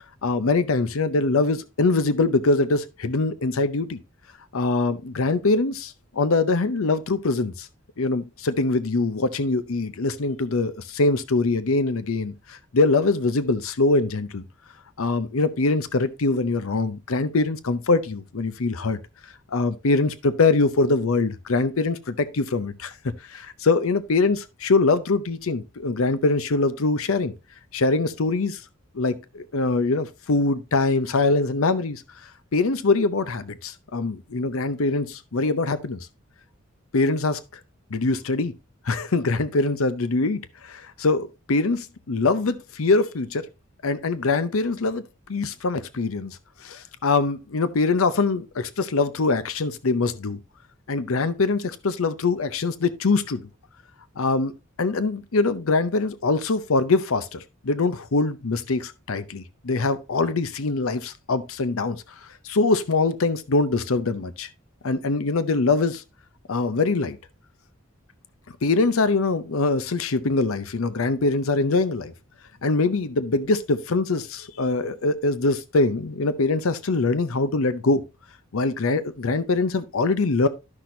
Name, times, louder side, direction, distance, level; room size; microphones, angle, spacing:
voice 1, 0.2-4.0 4.5-7.7 8.0-14.4 15.0-19.0 19.5-22.9 23.3-27.3 27.7-28.6 28.9-32.0 32.5-36.0 36.9-37.4 37.9-38.5 38.9-43.5 43.8-45.0 45.3-46.4 46.6-50.4 50.9-53.5 54.2-54.5 54.8-62.0 62.4-64.5 64.8-66.0 66.5-67.2 68.6-72.1 72.6-78.0 78.5-80.5, left 3 dB, 85° left, 0.7 m, -23 dB
12.0 x 6.0 x 2.7 m
head